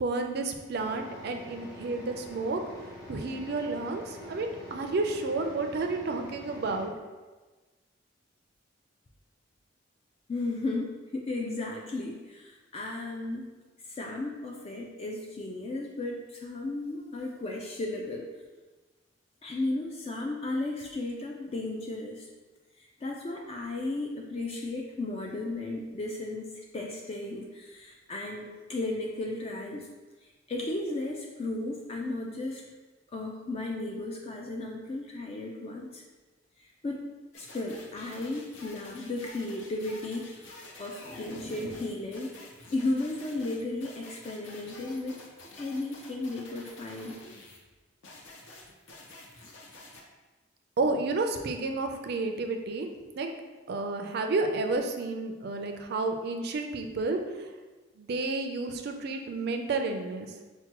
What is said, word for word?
burn this plant and inhale the smoke to heal your lungs? I mean, are you sure? What are you talking about? Exactly. And some of it is genius, but some are questionable. And you know, some are like straight up dangerous. That's why I appreciate modern medicines testing and clinical trials. At least there's proof and not just uh, my neighbor's cousin uncle tried it once. But still, I love the creativity of ancient healing. Humans were literally experimenting with anything they could find. Oh, you know, speaking of creativity, like, uh, have you ever seen uh, like how ancient people they used to treat mental illness?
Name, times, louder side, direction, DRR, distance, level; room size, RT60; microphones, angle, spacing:
voice 1, 0.0-2.6 3.1-6.9 50.8-52.9 53.2-53.3 53.7-57.5 58.0-60.3, right 3 dB, 55° right, 5 dB, 0.4 m, -31 dB
sound 1, 0.7-6.9, left 1 dB, 50° left, 1.1 m, -46 dB
voice 2, 10.3-13.5 13.8-18.3 19.4-22.3 22.8-29.9 30.2-32.6 33.1-36.0 36.6-37.0 37.3-40.5 40.8-42.3 42.7-45.1 45.5-47.3, left 2 dB, 35° left, 0 dB, 0.3 m, -35 dB
sound 2, 37.3-47.6 48.0-50.0, left 2 dB, 85° left, 0.6 m, -49 dB
5.6 x 2.2 x 2.9 m, 1.3 s
head